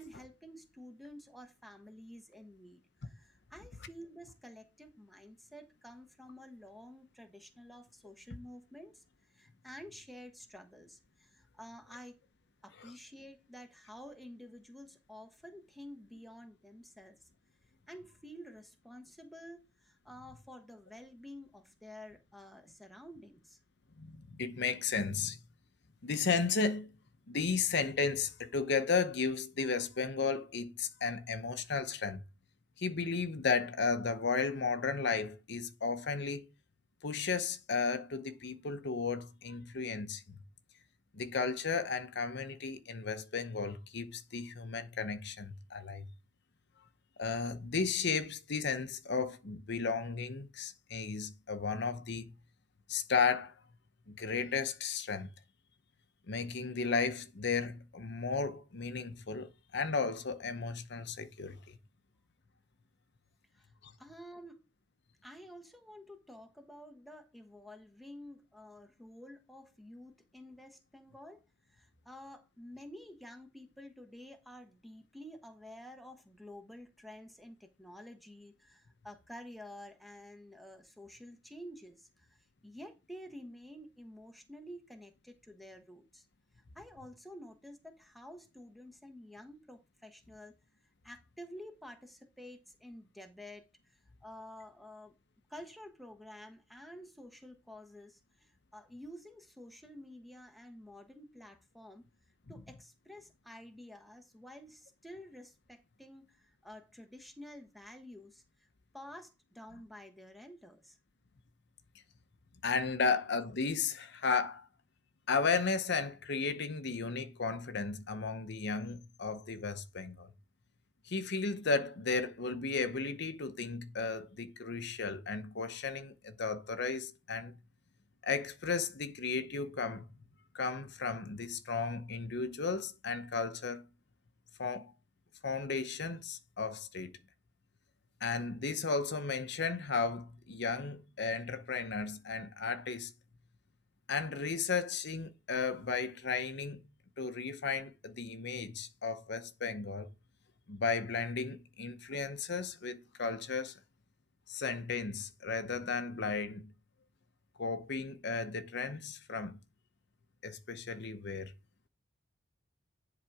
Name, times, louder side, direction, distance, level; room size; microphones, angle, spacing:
voice 1, 0.0-9.0 9.3-12.2 12.6-17.3 17.9-23.6 63.5-63.7 64.0-64.6 65.2-82.4 82.6-86.3 86.7-90.5 91.0-95.1 95.5-102.0 102.5-111.0, equal, ahead, 1.2 m, -51 dB
voice 2, 24.0-25.4 26.0-26.9 27.3-32.2 32.8-36.5 37.0-40.4 41.1-46.1 47.2-52.3 52.9-53.5 54.1-55.3 56.3-61.8 63.8-63.9 112.6-114.7 115.3-120.3 121.1-127.5 128.2-130.0 130.5-133.8 134.6-134.9 135.4-137.1 138.2-143.1 144.1-146.8 147.2-150.1 150.7-153.7 154.5-156.7 157.6-159.6 160.4-161.5, left 5 dB, 65° left, 0.8 m, -34 dB
10.5 x 4.0 x 4.8 m
head